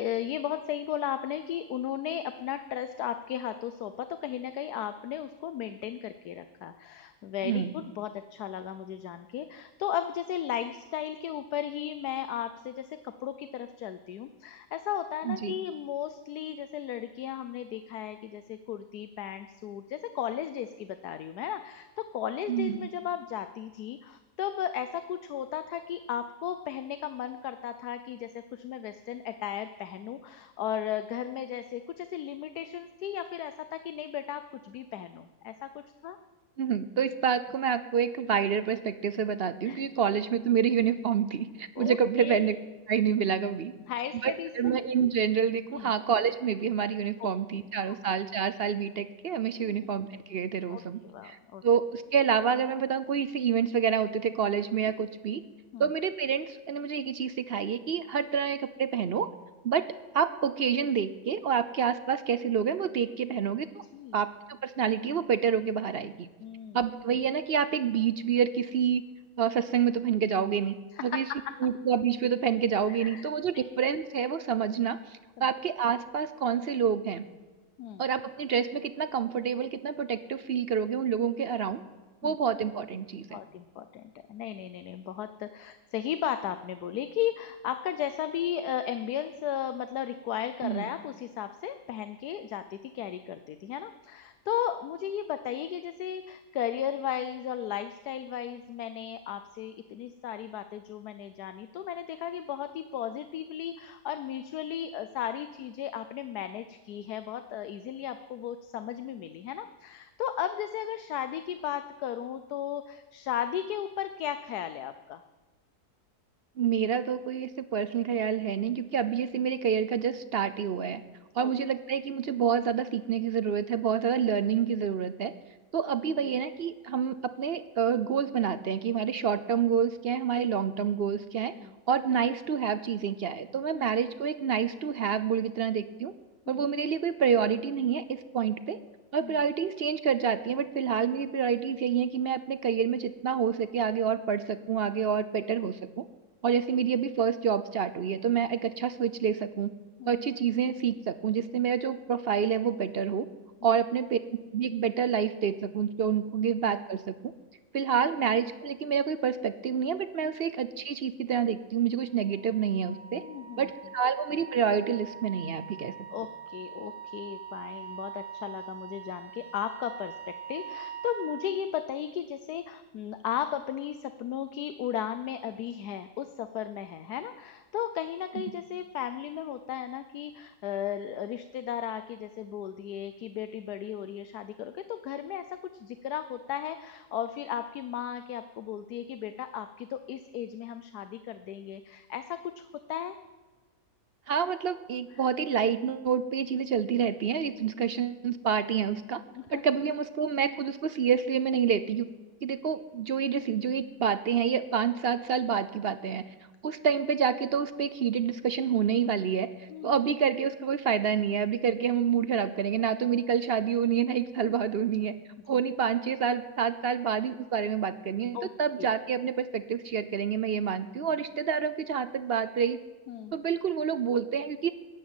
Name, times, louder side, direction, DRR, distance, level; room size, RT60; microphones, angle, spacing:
voice 1, 0.0-36.2 39.7-39.8 41.8-42.5 43.9-44.5 45.7-45.9 47.2-47.3 47.9-48.0 49.6-49.7 50.7-51.6 55.7-55.9 63.9-64.2 66.4-66.8 70.9-71.2 72.9-73.3 75.4-75.5 77.8-78.0 82.2-82.3 83.3-84.0 84.3-115.2 121.4-121.5 130.4-130.5 131.6-131.8 133.7-133.9 136.5-136.6 139.2-139.3 150.0-150.2 160.2-160.3 163.2-163.6 166.1-193.1 195.1-195.3 199.3-199.6 209.7-210.0 214.4-214.5 215.5-215.6 218.3-218.5 218.8-218.9 223.1-223.4, left 10 dB, 75° left, 10 dB, 1.2 m, -35 dB
voice 2, 7.4-7.7 15.2-15.5 22.5-22.9 36.6-42.6 42.9-43.7 44.2-55.4 55.8-59.3 59.6-59.8 60.1-63.7 64.1-66.3 66.7-69.0 69.4-70.7 71.0-71.3 71.6-75.0 75.4-77.2 78.0-81.8 82.2-83.4 90.6-90.8 116.6-121.0 121.4-125.3 125.7-131.5 131.9-136.1 136.5-138.0 138.3-138.8 139.1-146.1 146.4-149.7 150.1-153.3 153.6-154.2 154.5-157.3 157.7-163.2 163.6-165.9 194.3-199.2 199.5-202.1 202.4-206.2 206.6-209.5 209.8-215.1 215.5-222.8 223.3-224.7, right 7 dB, 55° right, 13 dB, 0.7 m, -28 dB
Wind instrument woodwind instrument, 162.0-171.5, right 8 dB, 35° right, 4.1 m, -43 dB
14.5 x 11.0 x 8.8 m, 1.3 s
omnidirectional pair, 1.7 m